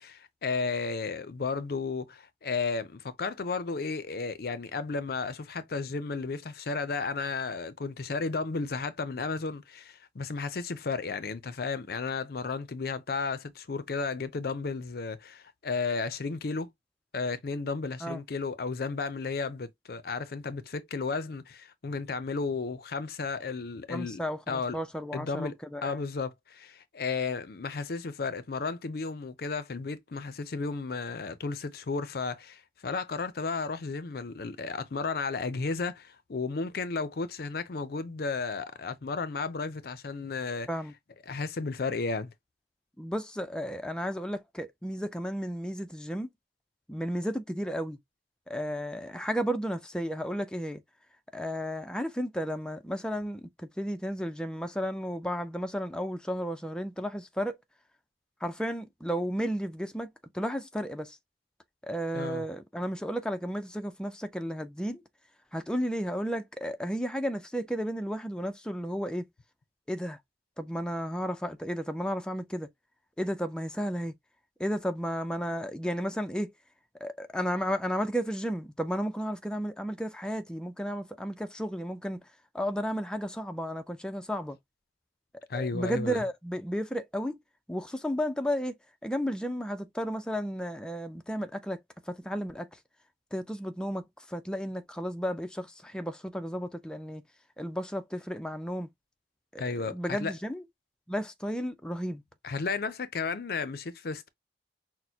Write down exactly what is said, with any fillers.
آآ برضه آآ فكّرت برضه إيه، آآ يعني قبل ما أشوف حتى الgym اللي بيفتح في الشارع ده، أنا كنت شاري dumbbells حتى من أمازون، بس ما حسيتش بفرق يعني، أنت فاهم؟ يعني أنا اتمرنت بيها بتاع ست شهور كده، جبت dumbbells آآ عشرين كيلو، آآ اتنين دمبل عشرين اه. كيلو، أوزان بقى من اللي هي بت عارف أنت بتفك الوزن، ممكن تعمله خمسة ال ال خمسة آه وخمستاشر وعشرة الدمبل وكده اه يعني. بالظبط. آه ما حسيتش بفرق، اتمرنت بيهم وكده في البيت، ما حسيتش بيهم آه طول ست شهور. ف فلا قررت بقى اروح جيم، ال- ال- اتمرن على اجهزه، وممكن لو كوتش هناك موجود آه اتمرن معاه برايفت عشان آه فاهم. احس بالفرق يعني. بص، آه، انا عايز اقول لك ميزه كمان من ميزه الجيم، من ميزاته الكتير قوي. أه حاجه برضو نفسيه، هقول لك ايه هي. أه عارف انت لما مثلا تبتدي تنزل جيم مثلا، وبعد مثلا اول شهر وشهرين تلاحظ فرق، حرفيا لو ملي في جسمك تلاحظ فرق بس. اه أه انا مش هقول لك على كميه الثقه في نفسك اللي هتزيد. هتقولي ليه؟ هقول لك آه، هي حاجه نفسيه كده بين الواحد ونفسه، اللي هو ايه، ايه ده؟ طب ما انا هعرف أ- ايه ده؟ طب ما انا اعرف اعمل كده. ايه ده؟ طب ما هي سهله اهي. ايه ده؟ طب ما ما انا يعني مثلا ايه، آه، انا عم- انا عملت كده في الجيم، طب ما انا ممكن اعرف كده، اعمل اعمل كده في حياتي، ممكن اعمل اعمل كده في شغلي، ممكن اقدر اعمل حاجه صعبه انا كنت شايفها صعبه. ايوه بجد ايوه. بي- بيفرق قوي. وخصوصا بقى انت بقى ايه، جنب الجيم هتضطر مثلا آه، بتعمل اكلك فتتعلم الاكل، ت- تظبط نومك فتلاقي انك خلاص بقى بقيت شخص صحي، بشرتك ظبطت لان البشرة بتفرق مع النوم. ايوه بجد هتلاقي الجيم لايف ستايل رهيب. هتلاقي نفسك كمان مشيت في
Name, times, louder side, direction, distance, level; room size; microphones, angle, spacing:
voice 1, 0.0-16.7 17.1-24.2 24.5-24.8 25.1-25.6 25.8-40.7 41.3-42.3 62.1-62.5 85.5-86.2 99.6-100.3 102.4-104.3, left 4 dB, 55° left, 0.5 m, -33 dB
voice 2, 23.9-26.0 40.7-40.9 43.0-46.3 46.9-48.0 48.5-50.8 51.3-57.6 58.4-61.2 61.8-65.0 65.5-69.3 69.9-70.2 70.6-72.7 73.2-74.1 74.6-76.5 77.0-82.2 82.5-84.6 85.5-87.4 87.7-88.7 89.0-92.8 93.3-97.2 97.6-98.9 99.5-100.6 101.1-102.2, equal, 5° left, 0.4 m, -33 dB
6.1 x 2.1 x 2.7 m
head